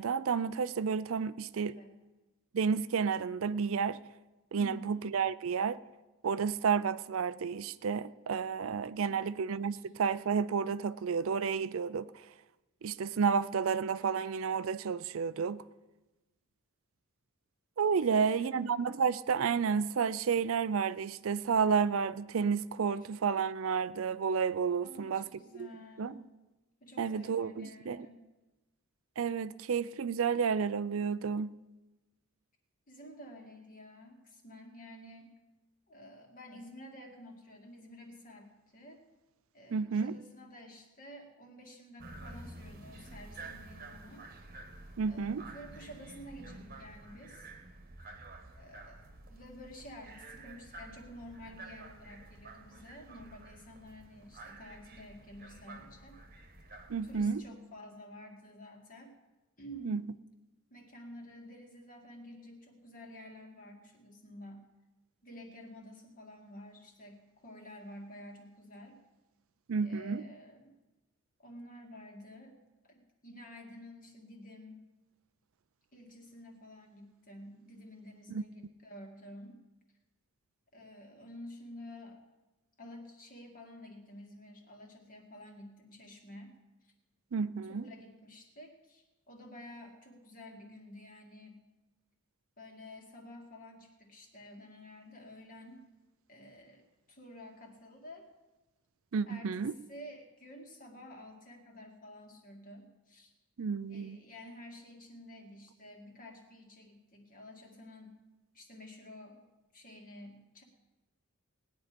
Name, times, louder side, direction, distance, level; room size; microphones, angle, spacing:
voice 1, 0.0-1.8 2.5-4.0 4.5-5.8 6.2-12.1 12.8-15.6 17.8-25.2 25.6-25.7 26.0-26.2 27.0-28.1 29.2-31.5 39.7-40.1 45.0-45.4 56.9-57.4 59.8-60.0 69.7-70.2 78.3-78.4 87.3-87.8 99.1-99.7 103.6-104.2, right 6 dB, 65° right, 0.4 m, -31 dB
voice 2, 4.5-4.9 9.0-9.4 9.7-9.8 18.0-18.5 24.8-26.2 26.8-28.3 32.9-35.4 35.9-39.0 39.5-44.2 45.1-47.5 48.2-48.3 48.5-49.0 49.3-56.2 57.0-59.1 59.6-60.1 60.7-64.7 65.2-69.0 69.8-70.7 71.4-72.6 72.8-74.8 75.9-79.6 80.7-82.2 82.8-86.9 87.7-91.6 92.6-95.9 96.3-98.3 99.2-103.3 103.9-108.1 108.5-109.4 109.7-110.6, left 1 dB, 40° left, 2.2 m, -51 dB
sound 1, 42.0-57.4, right 2 dB, 45° right, 1.3 m, -50 dB
19.0 x 9.8 x 5.1 m
head